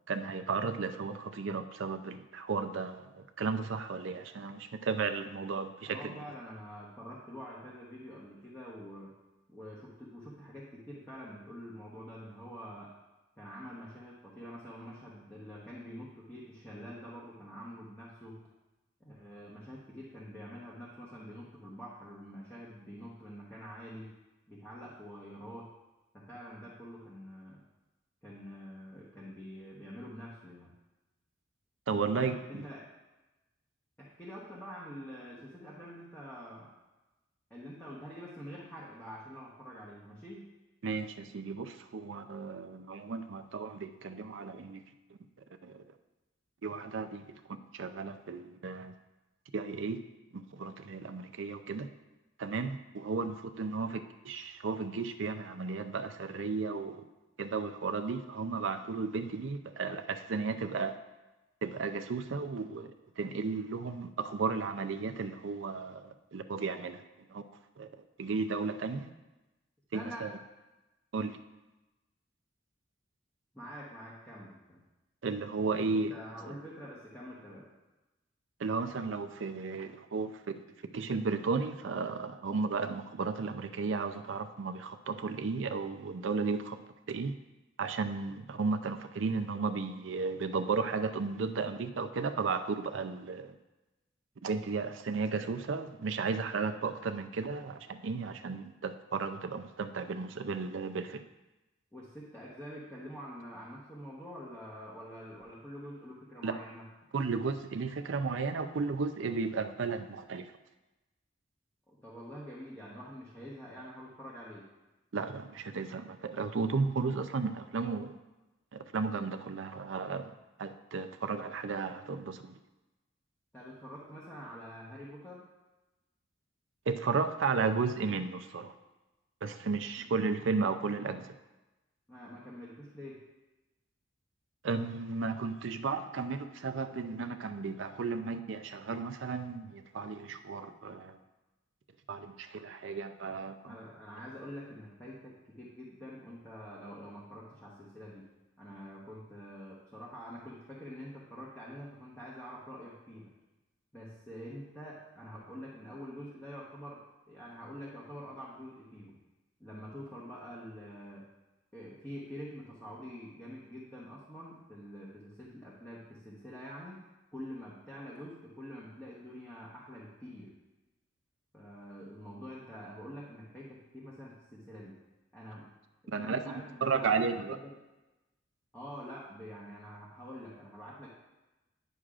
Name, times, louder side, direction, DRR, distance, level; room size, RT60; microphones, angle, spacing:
voice 1, 0.1-6.2 31.9-32.6 40.8-44.8 45.6-45.8 46.6-47.4 47.7-48.9 49.5-50.0 50.3-51.9 52.4-57.0 57.4-61.0 61.6-67.0 67.3-67.4 67.8-67.9 68.2-69.1 69.9-70.3 71.1-71.4 75.2-76.1 76.5-76.6 78.6-80.4 80.9-86.8 87.1-87.4 87.8-93.5 94.4-101.2 106.4-106.5 107.1-110.5 115.1-118.1 118.7-122.5 126.9-128.7 129.4-131.3 134.6-141.2 142.1-143.7 176.1-177.6, right 4 dB, 85° right, 8 dB, 0.5 m, -34 dB
voice 2, 5.9-9.1 9.5-12.9 13.4-18.4 19.0-24.1 24.5-25.7 26.1-27.6 28.2-30.7 32.1-32.9 34.0-36.7 37.5-40.5 53.2-53.3 53.8-54.0 69.9-70.3 73.5-74.8 75.9-77.7 101.9-106.8 111.9-114.7 123.5-125.4 130.0-130.1 132.1-133.2 143.6-148.3 148.6-153.3 153.9-159.1 159.6-161.2 161.7-167.0 167.3-170.5 171.5-175.0 175.3-175.7 176.0-177.7 178.7-181.1, equal, 10° left, -7 dB, 1.0 m, -46 dB
10.0 x 6.3 x 2.5 m, 1.1 s
head